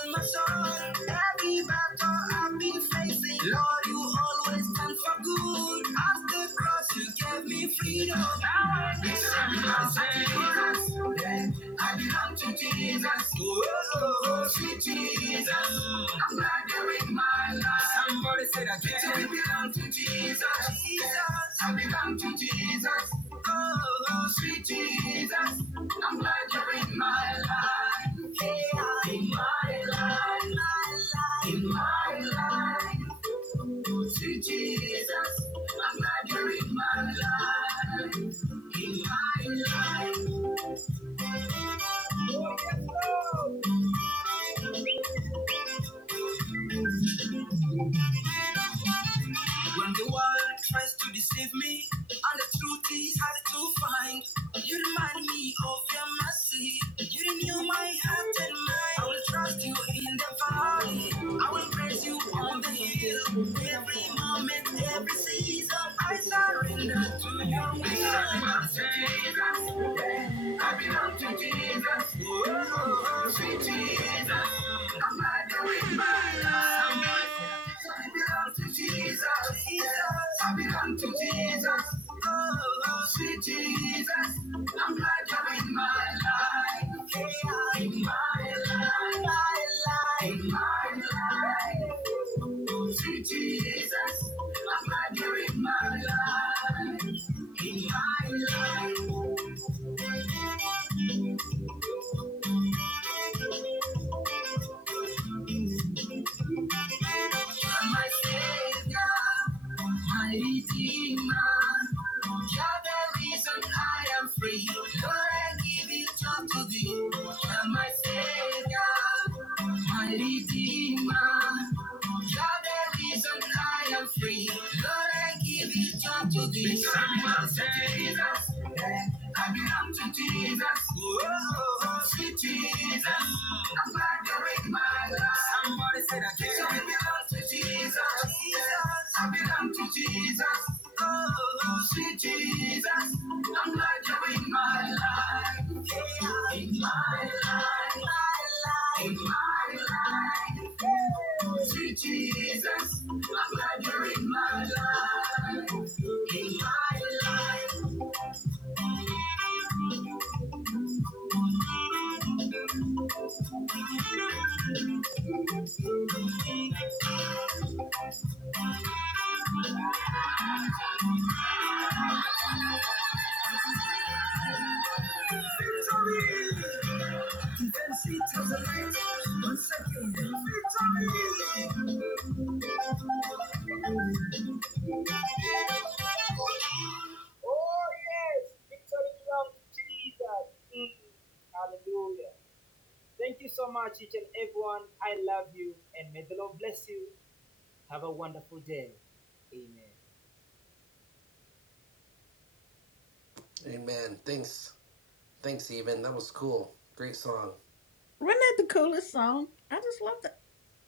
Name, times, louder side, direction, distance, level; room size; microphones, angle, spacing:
voice 1, 0.0-188.4 188.9-190.4 190.7-190.9 191.5-192.3 193.2-197.1 197.9-198.9 199.5-199.9, right 1 dB, 10° right, 0.8 m, -30 dB
Subway metro underground, 60.5-76.4, right 2 dB, 85° right, 2.4 m, -40 dB
voice 2, 75.6-77.8 203.6-204.7 205.4-206.7 207.0-207.6, right 4 dB, 70° right, 1.1 m, -35 dB
voice 3, 208.2-210.3, left 5 dB, 45° left, 0.5 m, -27 dB
10.5 x 4.1 x 2.3 m
head